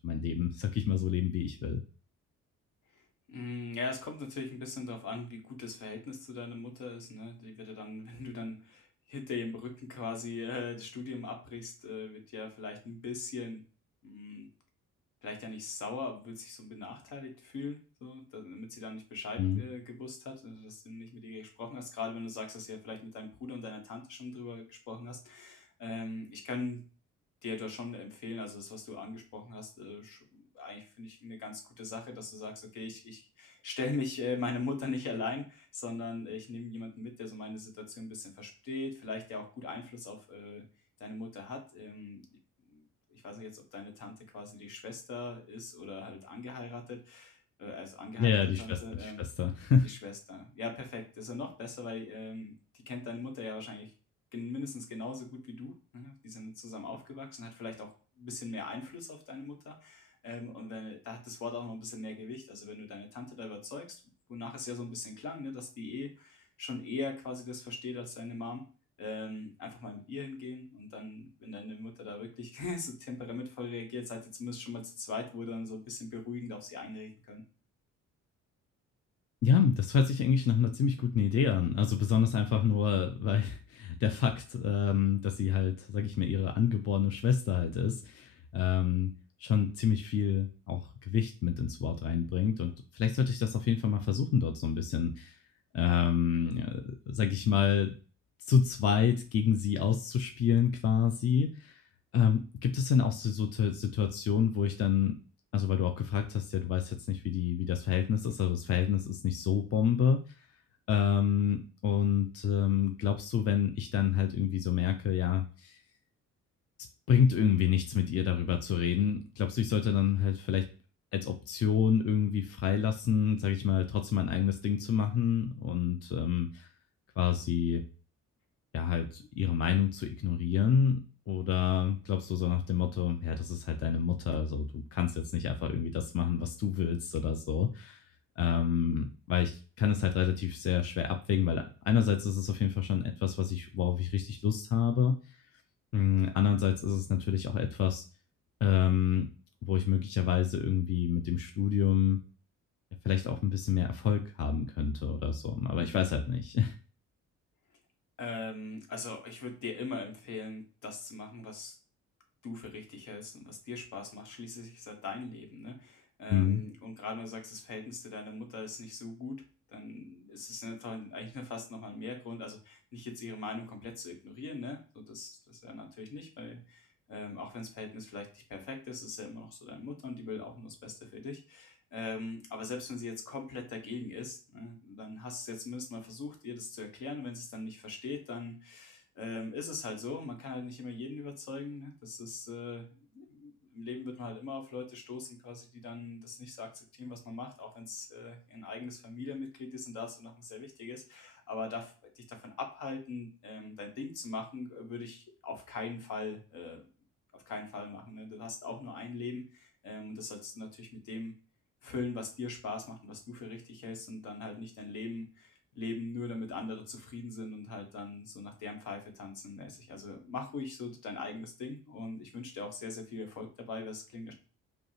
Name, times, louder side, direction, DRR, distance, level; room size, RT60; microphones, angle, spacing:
voice 1, 0.0-1.8 19.4-19.6 48.2-49.9 79.4-89.1 89.4-95.3 95.7-97.9 98.5-101.8 102.1-105.2 105.5-110.2 110.9-115.8 117.1-120.7 121.1-126.7 127.2-127.8 128.7-138.0 138.4-145.2 145.9-148.0 148.6-149.3 149.6-152.2 153.0-156.7 166.3-166.6, left 8 dB, 50° left, 6 dB, 0.5 m, -28 dB
voice 2, 3.3-13.6 14.0-14.5 15.2-26.8 27.4-40.6 41.0-42.2 42.7-42.8 43.1-49.2 49.8-52.6 52.9-53.9 54.3-64.0 64.3-68.7 69.0-77.4 158.2-161.7 162.4-169.4 169.7-206.9 207.3-211.3 211.8-224.3, left 4 dB, 85° left, 4 dB, 1.1 m, -41 dB
5.1 x 2.1 x 3.1 m, 0.36 s
cardioid pair, 90°, 30 cm